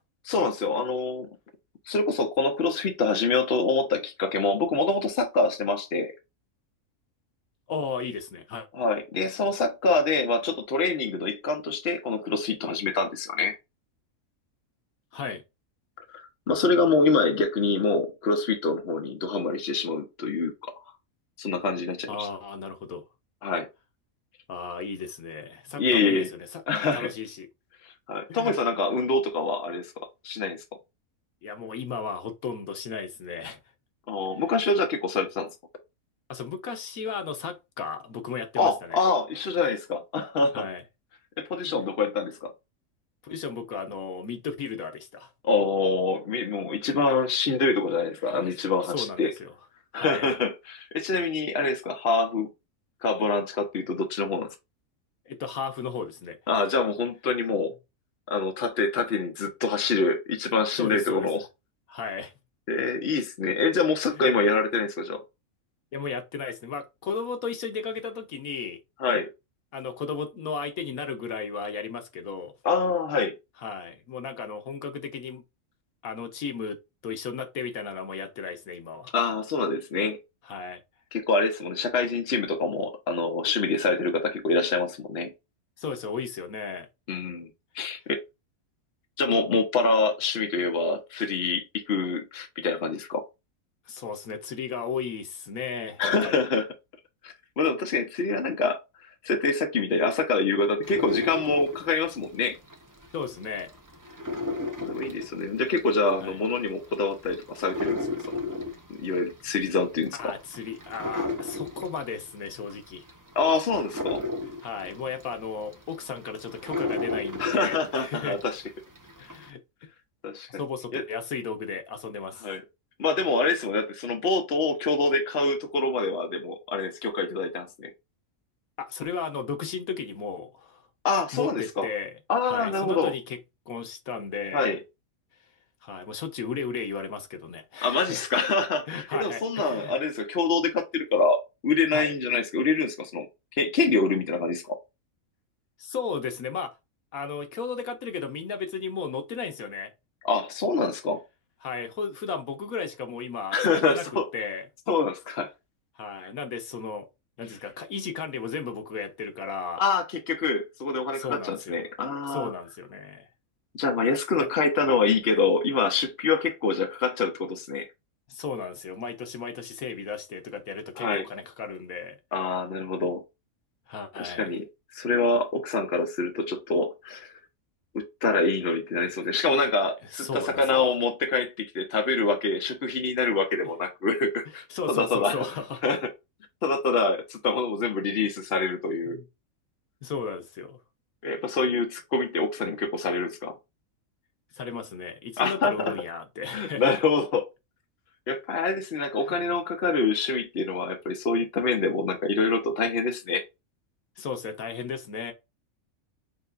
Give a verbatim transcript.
そうなんですよ。あの、それこそこのクロスフィット始めようと思ったきっかけも、僕もともとサッカーしてまして、ああ、いいですね。はい。はい。で、そのサッカーで、まあちょっとトレーニングの一環として、このクロスフィット始めたんですよね。はい。まあそれがもう今逆にもうクロスフィットの方にドハマりしてしまうというか、そんな感じになっちゃいましああ、なるほど。た。はい。ああ、いいですね。サッいカーもいいえいえ。ですよね。サッカーも楽しいし。はい。タモリさんなんか運動とかはあれですか？しないんですか？いや、もう今はほとんどしないですね。あー、昔はじゃあ結構されてたんですか？あ、そう、昔はあのサッカー、僕もやってましあ、たね。ああ、一緒じゃないですか。はい。え、ポジションどこやったんですか？ポジション僕はあの、ミッドフィルダーでした。おー、みもう一番しんどいとこじゃないですか。あの一番そう走って。なんですよ。はい。え、ちなみに、あれですか、ハーフかボランチかっていうとどっちの方なんですか？えっと、ハーフの方ですね。ああ、じゃあもう本当にもう、あの、縦、縦にずっと走る、一番しんそうです、どいところ。そうです。はい。えーいいですね。え、じゃあもうサッカー今やられてないんですか、じゃいや、もうやってないですね。まあ、子供と一緒に出かけた時に、あ？はい。あの、子供の相手になるぐらいはやりますけど、ああ、はい。はい。もうなんかあの、本格的に、あの、チームと一緒になってみたいなのはもうやってないですね、今は。ああ、そうなんですね。はい。結構あれですもんね、社会人チームとかも、あの、趣味でされてる方結構いらっしゃいますもんね。そうですよ、多いですよね。うん。え、じゃあもう、もっぱら趣味といえば釣り行くみたいな感じですか？そうですね、釣りが多いですね、やっぱり。まあでも確かに釣りはなんか、そうやってさっきみたいに朝から夕方って結構時間もかかりますもんね。そうですね。でもいいですよね。じゃあ結構じゃあ、あの、はい。物にもこだわったりとかされてるんですね、その、いわゆる釣り竿っていうんですか？ああ、釣り、ああ、そこまでですね、正直。ああ、そうなんですか？はい。もうやっぱあの、奥さんからちょっと許可が出ないんで、確かに。確かに。細々とえ、安い道具で遊んでます。はい。まあでもあれですもんね。だってそのボートを共同で買うところまでは、でも、あれです、許可いただいたんですね。あ、それはあの、独身の時にもああ、う持ってそうなんですか。て、ああ、はい。その後になるほど。結婚したんで、はい。はい。もうしょっちゅう売れ売れ言われますけどね。あ、マジっすか。え、でもそんはい。なん、あれですか、共同で買ってるから、売れないんはい。じゃないですか。売れるんですか？その、け、権利を売るみたいな感じですか？そうですね。まあ、あの、共同で買ってるけど、みんな別にもう乗ってないんですよね。あ、そうなんですか。はい。ほ普段僕ぐらいしかもう今使ってなくっそう、て、そうなんですか。はい。なんで、その、なんですか、か維持管理も全部僕がやってるから、ああ、結局、そこでお金かかそうっちゃうんですね。なんですよ。そうああ、なんですよね。じゃあまあ安くの買えたのはいいけど、今出費は結構じゃあかかっちゃうってことですね。そうなんですよ。毎年毎年整備出してとかってやると結構おはい。金かかるんで、ああ、なるほど。はい。確かに、それは奥さんからするとちょっと、売ったらいいのにってなりそうで。しかもなんか、釣ったそうなんですよ。魚を持って帰ってきて食べるわけ、食費になるわけでもなく、そうただただ そうそうそう。ただただ釣ったものも全部リリースされるという。そうなんですよ。やっぱそういうツッコミって奥さんにも結構されるんですか？されますね。いつになったら売るんあやって。なるほど。やっぱりあれですね、なんかお金のかかる趣味っていうのは、やっぱりそういった面でもなんかいろいろと大変ですね。そうですね。大変ですね。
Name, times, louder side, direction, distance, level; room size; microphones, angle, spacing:
voice 1, 0.2-1.3 1.9-6.1 8.7-13.5 16.1-20.5 21.4-22.3 23.4-23.7 25.8-26.3 26.7-27.1 28.1-30.6 34.1-35.5 38.6-40.7 41.4-42.5 45.4-49.3 49.9-52.5 53.0-54.5 56.5-57.7 58.3-61.4 62.7-65.2 69.0-69.3 72.6-73.3 79.1-80.2 81.1-85.3 87.1-87.5 87.7-88.2 89.2-93.2 96.0-96.7 97.2-98.8 99.2-102.6 104.8-108.0 108.9-110.3 113.4-114.2 117.4-118.6 120.2-120.5 120.9-121.0 122.4-122.6 123.0-127.9 131.0-131.9 132.3-133.1 134.5-134.8 137.8-144.8 150.2-151.2 153.5-154.3 154.9-155.5 159.8-162.5 163.7-167.9 171.0-171.3 172.3-173.2 174.2-174.7 174.9-177.3 177.9-185.4 185.8-186.1 186.6-189.2 191.2-193.5 195.4-195.9 196.5-197.5 198.3-203.4, left 4 dB, 50° left, 1.0 m, -26 dB
voice 2, 7.7-8.7 15.1-15.4 22.1-23.0 24.5-26.6 26.9-27.5 28.3-28.5 31.4-33.6 36.3-39.0 40.5-40.8 43.2-45.3 48.8-49.5 49.9-50.3 55.3-56.4 60.8-61.3 61.9-62.3 64.1-64.3 65.9-68.8 69.7-72.5 73.6-75.4 76.0-76.8 77.0-79.1 80.5-80.8 85.8-86.9 93.9-96.4 103.1-103.7 106.2-106.4 110.1-113.0 114.6-118.4 119.2-119.6 120.5-122.5 128.8-130.8 131.3-132.1 132.4-133.4 133.7-134.7 135.8-138.2 138.9-139.9 141.9-142.1 145.8-146.7 147.1-149.9 151.6-154.0 154.3-154.7 156.0-157.1 157.4-159.8 161.1-161.8 162.3-163.3 164.4-164.5 168.3-172.2 173.9-174.5 180.1-180.9 184.7-185.8 189.1-189.2 190.0-190.8 194.5-197.0 199.3-199.4 204.2-205.3, left 6 dB, 80° left, 1.3 m, -34 dB
sound 1, 100.8-103.1 103.4-118.6 118.9-119.5, left 3 dB, 30° right, 0.4 m, -33 dB
6.7 x 2.3 x 2.5 m
omnidirectional pair, 1.5 m